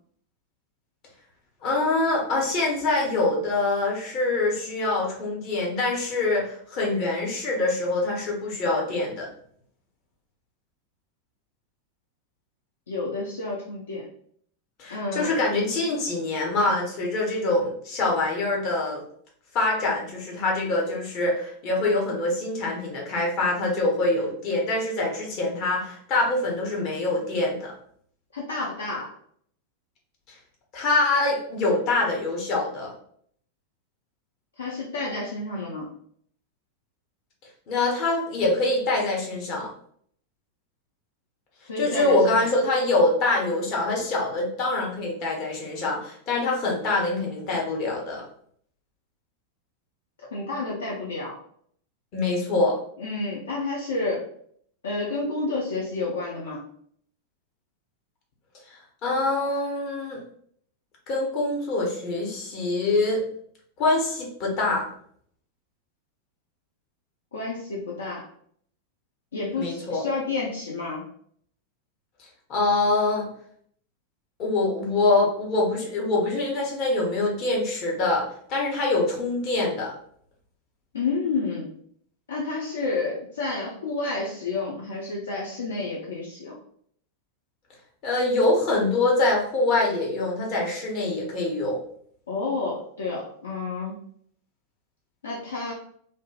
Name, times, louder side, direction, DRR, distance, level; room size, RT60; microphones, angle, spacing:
voice 1, 1.6-9.3 14.8-19.0 19.5-27.7 30.7-32.9 37.7-39.7 41.8-48.2 52.1-52.8 58.7-60.2 61.1-63.2 63.8-64.9 69.5-70.0 72.5-73.3 74.4-79.9 88.0-91.8, left 2 dB, 40° left, -2 dB, 0.8 m, -24 dB
voice 2, 12.9-14.1 14.9-15.3 28.3-29.1 34.6-35.9 41.7-42.4 50.3-51.4 53.0-54.3 54.8-56.6 67.3-68.3 69.3-71.1 80.9-81.7 82.3-86.6 92.3-94.0 95.2-95.7, left 3 dB, 70° left, -3 dB, 0.4 m, -30 dB
2.5 x 2.2 x 2.3 m, 0.62 s
figure-of-eight pair, 90°, 0 cm